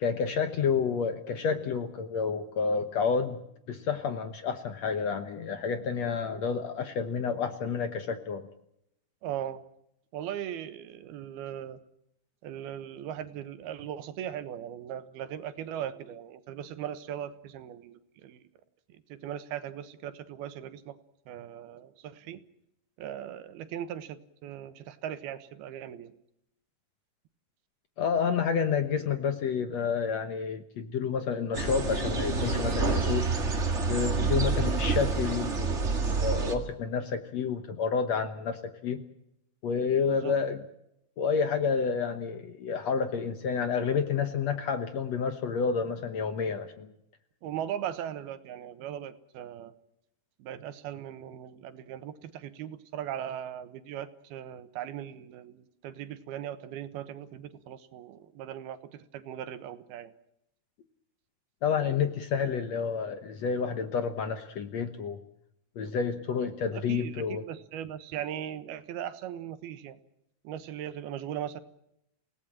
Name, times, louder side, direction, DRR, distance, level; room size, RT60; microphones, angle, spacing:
voice 1, 0.0-3.4 3.7-8.4 28.0-33.3 33.9-35.7 36.1-39.0 39.6-40.6 41.2-46.9 61.6-65.2 65.8-67.4, left 6 dB, 65° left, 8 dB, 1.8 m, -29 dB
voice 2, 9.2-9.6 10.1-11.8 12.4-18.4 18.9-21.0 21.3-22.4 23.0-26.1 34.6-34.8 40.1-40.3 47.4-49.7 50.4-58.8 59.1-60.1 66.7-70.0 70.4-71.6, right 10 dB, 90° right, 12 dB, 3.2 m, -39 dB
sound 1, 31.5-36.6, right 4 dB, 25° right, 1.5 m, -28 dB
28.0 x 18.0 x 7.4 m, 0.80 s
omnidirectional pair, 4.4 m